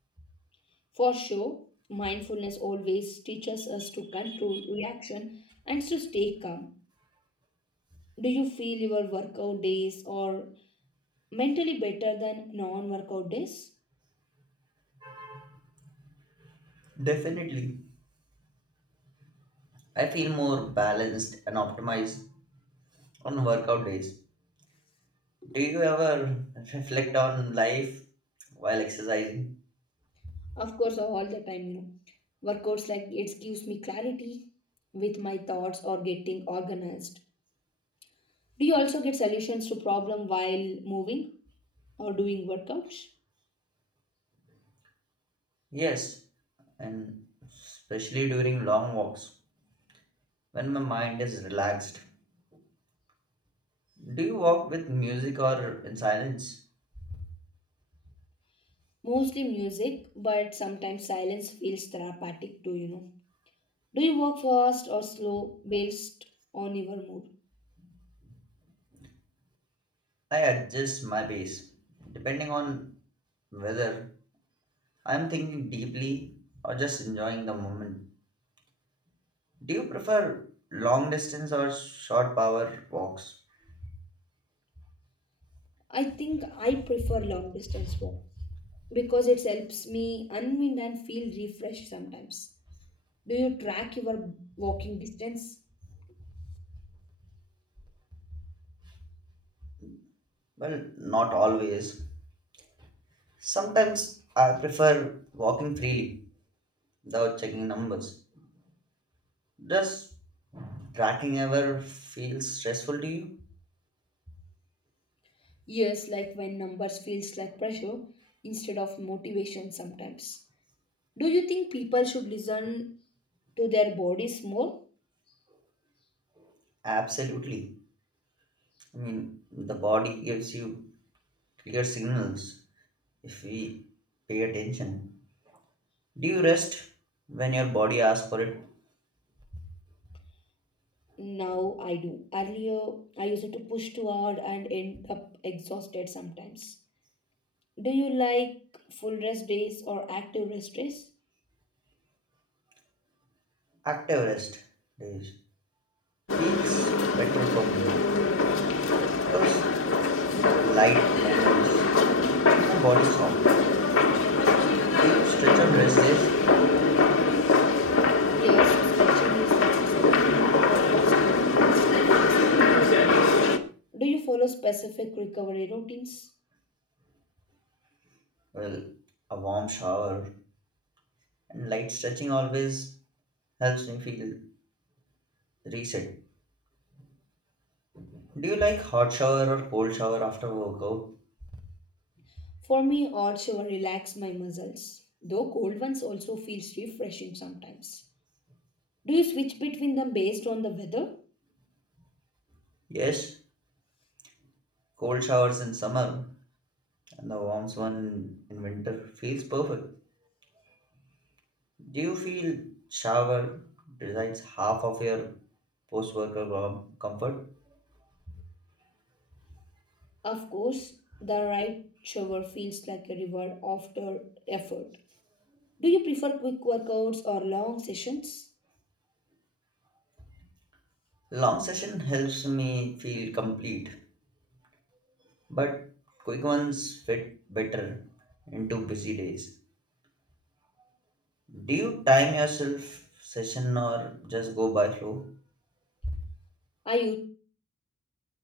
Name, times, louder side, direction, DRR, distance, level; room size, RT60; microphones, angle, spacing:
voice 1, 1.0-1.6 1.9-5.3 5.7-6.7 8.2-10.5 11.3-13.7 30.6-31.9 32.4-34.4 34.9-37.1 38.6-41.3 42.0-43.1 59.0-63.1 63.9-66.1 66.5-67.2 85.9-88.1 88.9-92.5 93.3-95.5 115.7-118.1 118.4-120.4 121.2-122.9 123.6-124.8 141.2-146.7 147.8-148.6 149.0-151.0 168.3-173.0 173.9-176.3 192.7-198.0 199.0-201.1 220.2-220.9 221.2-224.9 225.8-228.4 246.9-247.2, left 2 dB, 25° left, 4 dB, 3.3 m, -31 dB
voice 2, 4.2-4.6 15.0-15.5 17.0-17.8 20.0-22.2 23.2-24.1 25.5-27.9 28.6-29.5 45.7-46.2 46.8-47.2 47.6-49.3 50.5-52.0 54.0-56.6 69.0-69.1 70.3-71.6 72.0-72.9 73.5-74.1 75.0-76.3 76.6-78.0 79.6-80.4 80.7-83.3 87.9-88.0 99.8-99.9 100.6-101.9 103.4-106.1 107.0-108.1 109.6-110.0 110.5-113.3 126.8-127.7 128.9-130.8 131.7-132.5 133.2-133.8 134.3-135.1 136.2-136.8 137.3-138.7 153.8-154.6 155.0-155.3 156.4-157.9 159.3-159.7 160.6-161.8 162.5-164.2 165.0-166.3 178.5-178.9 179.3-180.3 181.5-182.9 183.6-184.4 185.6-186.1 187.9-191.1 202.9-203.3 205.0-206.3 207.2-209.9 211.8-213.6 214.0-215.3 215.9-217.4 231.3-233.9 235.5-235.8 236.2-238.0 238.5-239.5 241.5-243.0 243.2-245.3 246.0-246.2, right 1 dB, 20° right, 3 dB, 4.4 m, -29 dB
sound 1, 156.3-173.6, left 3 dB, 60° left, 1.9 m, -22 dB
19.5 x 8.4 x 4.2 m, 0.36 s
head